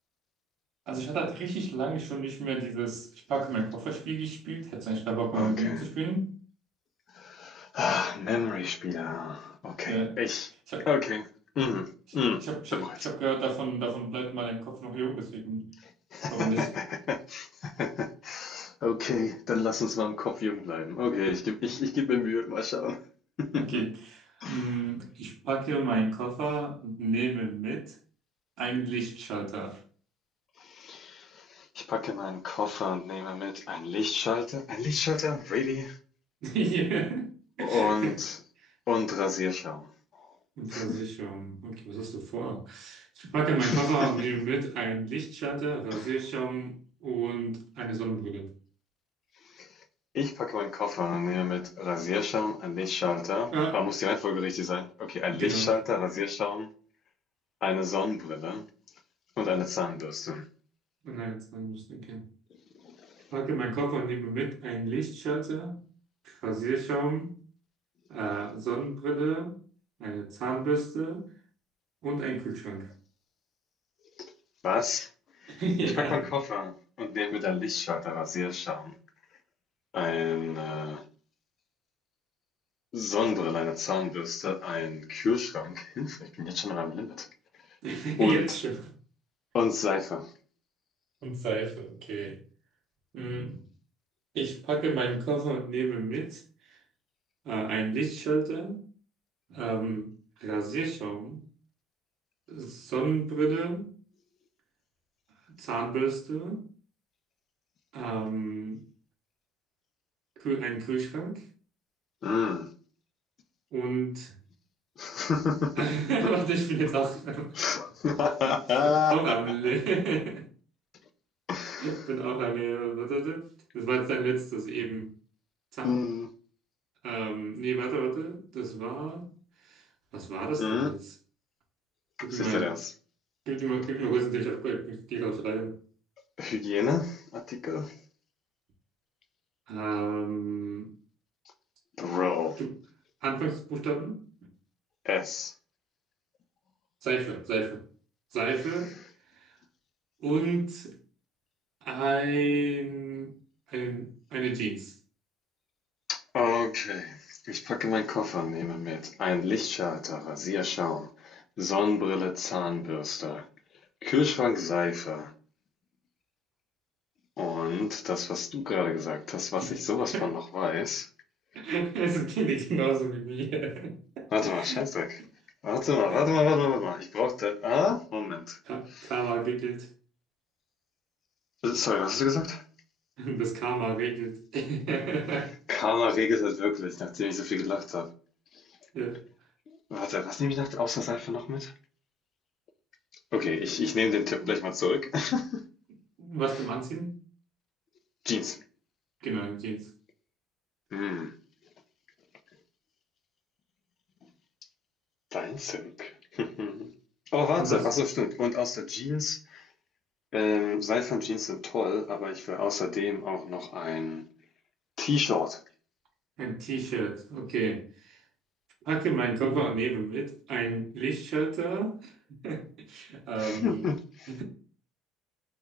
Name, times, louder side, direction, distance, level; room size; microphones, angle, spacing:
voice 1, 0.9-6.3 9.9-10.1 10.7-10.9 12.4-15.7 16.3-16.7 23.5-24.2 24.5-28.0 28.6-29.8 36.4-37.3 37.6-38.1 40.6-48.5 53.5-53.8 55.3-55.7 61.0-62.2 63.3-65.8 66.2-67.3 68.1-69.5 70.0-71.2 72.0-72.9 75.5-76.2 87.8-88.7 91.2-92.4 93.1-93.6 94.3-96.4 97.4-98.8 99.5-100.1 100.4-101.4 102.5-103.9 105.6-106.6 107.9-108.8 110.4-111.4 113.7-114.3 115.8-117.5 118.4-118.5 118.8-120.4 121.8-123.4 123.7-125.1 125.7-125.9 127.0-129.3 130.1-130.9 132.2-132.7 133.5-135.7 139.7-140.9 142.6-142.7 143.2-144.2 147.0-147.8 148.3-148.9 150.2-150.9 151.8-153.3 153.7-154.9 169.5-169.7 170.1-170.3 171.5-174.8 176.1-176.2 178.7-179.9 183.2-185.5 188.9-189.2 194.4-194.5 196.2-197.1 199.2-199.9 207.6-207.9 216.4-218.2 218.9-222.1 222.4-223.8 224.3-224.4, right 4 dB, 60° right, 0.8 m, -31 dB
voice 2, 5.3-5.9 7.1-10.5 10.9-11.3 11.6-13.1 16.1-23.0 23.4-23.8 24.4-24.7 30.6-36.0 37.6-38.4 38.9-39.9 40.7-41.0 43.6-44.1 45.9-46.1 49.5-49.7 50.1-56.7 57.6-58.6 59.4-60.4 62.8-63.0 74.2-74.3 74.6-75.1 75.4-79.0 79.9-81.0 82.9-87.3 88.2-88.5 89.5-90.3 112.2-112.7 115.0-115.9 117.5-119.3 121.5-122.0 125.8-126.3 130.6-130.9 132.3-132.9 136.4-138.0 142.0-142.6 145.0-145.5 156.1-163.5 164.0-165.3 167.4-171.1 174.3-175.2 175.6-178.6 178.9-179.1 181.6-182.6 185.7-188.1 189.7-191.7 193.3-195.6 196.5-196.6 198.2-198.6 200.9-201.3 205.3-206.9 207.3-209.7 210.3-214.3 215.0-215.6 223.4-224.3, left 5 dB, 45° left, 0.3 m, -30 dB
3.0 x 2.2 x 3.5 m
cardioid pair, 135°, 0 cm